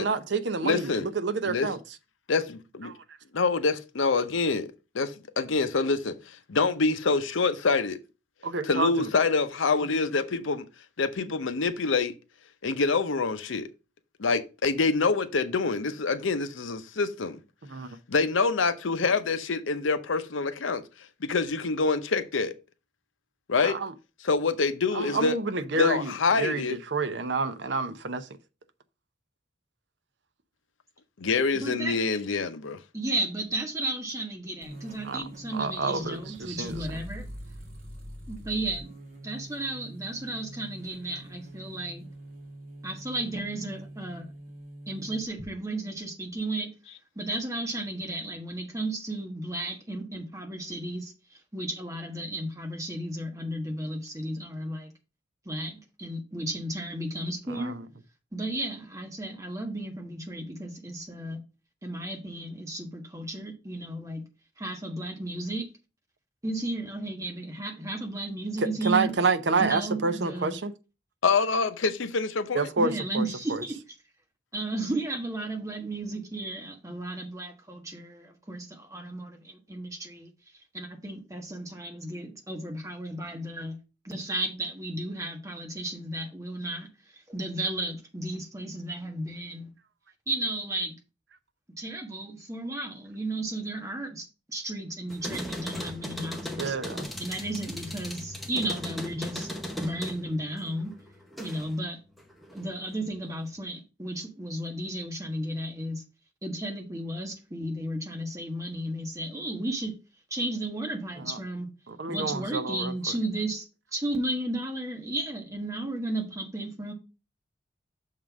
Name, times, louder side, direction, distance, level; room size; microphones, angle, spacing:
voice 1, 0.0-1.8 8.4-9.1 17.7-18.0 23.6-23.9 24.9-26.1 26.4-28.3 35.0-35.2 35.5-36.9 57.5-57.8 68.8-70.7 72.5-73.6 96.6-97.1 111.3-111.4 111.9-112.9, right 4 dB, 65° right, 0.7 m, -28 dB
voice 2, 0.6-1.1 1.4-1.7 2.3-2.9 3.3-8.0 8.6-10.7 11.0-12.1 12.6-13.7 14.2-17.4 18.1-20.8 21.2-22.5 23.5-23.8 24.2-25.4 25.7-26.8 31.2-32.8 71.2-72.7, left 4 dB, 85° left, 0.7 m, -26 dB
voice 3, 31.5-32.0 32.9-37.2 38.3-38.9 39.2-42.0 42.8-44.3 44.9-46.7 47.1-51.1 51.5-54.9 55.4-57.8 58.3-61.4 61.8-64.2 64.6-65.7 66.4-69.1 69.6-70.6 72.8-73.8 74.5-80.3 80.7-83.8 84.0-86.9 87.3-89.7 90.3-90.9 91.8-96.7 97.2-99.5 99.8-101.0 101.4-102.0 102.5-106.0 106.4-109.9 110.3-111.7 112.1-113.6 113.9-116.9, right 1 dB, 15° right, 1.3 m, -34 dB
sound 1, 34.6-45.5, right 1 dB, 45° right, 2.4 m, -44 dB
pinball-backbox scoring mechanism in action, 95.1-101.8 102.2-103.0, left 1 dB, ahead, 0.8 m, -38 dB
6.5 x 3.8 x 5.9 m
head